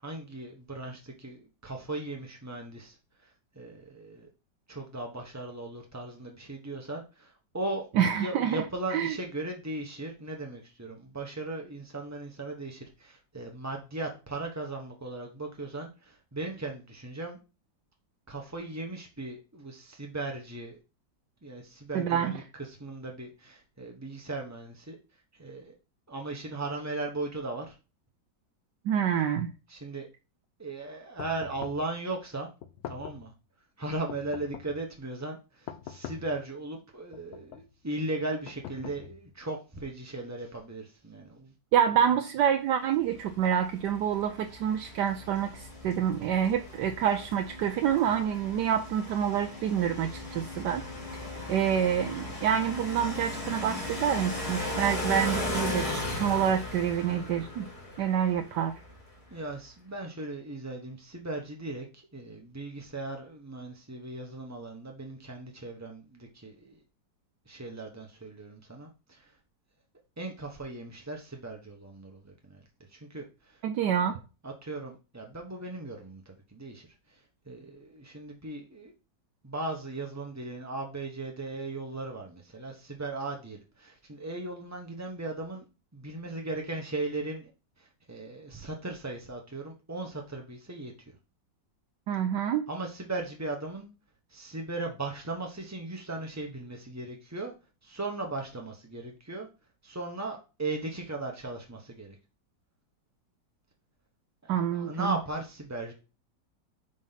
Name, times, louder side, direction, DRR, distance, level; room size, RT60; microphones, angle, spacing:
voice 1, 0.0-4.3 4.7-7.9 8.1-17.4 18.3-20.8 21.4-25.7 26.1-27.8 29.7-30.1 30.6-32.5 32.9-33.3 33.8-41.5 58.2-58.3 59.3-66.8 67.5-69.4 70.2-72.6 72.9-74.1 74.4-78.9 79.4-85.6 85.9-87.5 87.8-91.1 92.7-93.9 94.3-97.5 97.8-99.5 99.8-102.2 104.4-105.9, right 2 dB, 20° right, 1 dB, 0.5 m, -38 dB
voice 2, 8.0-8.6 8.9-9.1 21.9-22.3 28.8-29.5 41.7-50.9 51.1-57.6 58.0-58.7 73.6-74.2 92.1-92.7 104.5-105.2, right 9 dB, 75° right, 6 dB, 1.2 m, -27 dB
sound 1, 31.2-31.9 32.6-33.3 34.1-34.8 35.7-36.4 37.1-37.7 38.5-39.3, left 9 dB, 65° left, 1.1 m, -43 dB
sound 2, 43.1-59.2, left 1 dB, 20° left, 2.5 m, -37 dB
5.3 x 5.2 x 5.6 m, 0.31 s
omnidirectional pair, 1.9 m